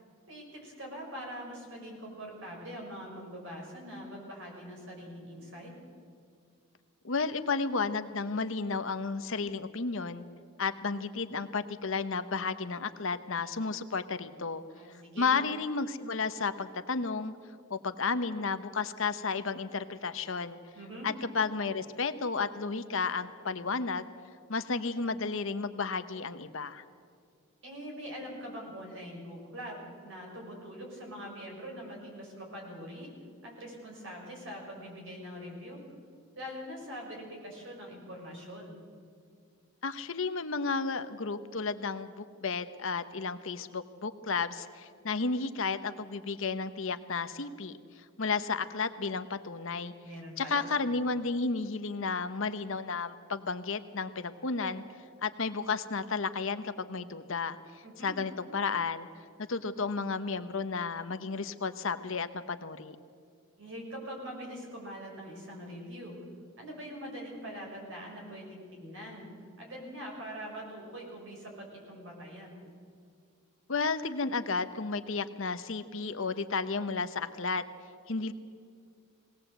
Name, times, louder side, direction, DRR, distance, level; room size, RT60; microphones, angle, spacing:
voice 1, 0.3-5.7 14.7-15.3 20.7-21.1 27.6-33.1 33.4-35.8 36.3-38.8 50.0-50.7 57.8-58.1 63.6-66.2 66.6-69.3 69.6-72.6, equal, 55° right, -1 dB, 6.1 m, -43 dB
voice 2, 7.0-10.2 10.6-14.6 15.2-17.3 17.7-20.6 21.0-24.1 24.5-26.8 39.8-49.9 50.4-54.8 55.2-57.6 58.0-59.1 59.5-63.0 73.7-77.6 78.1-78.3, left 4 dB, 60° left, 11 dB, 0.9 m, -32 dB
21.0 x 18.0 x 8.0 m, 2.2 s
head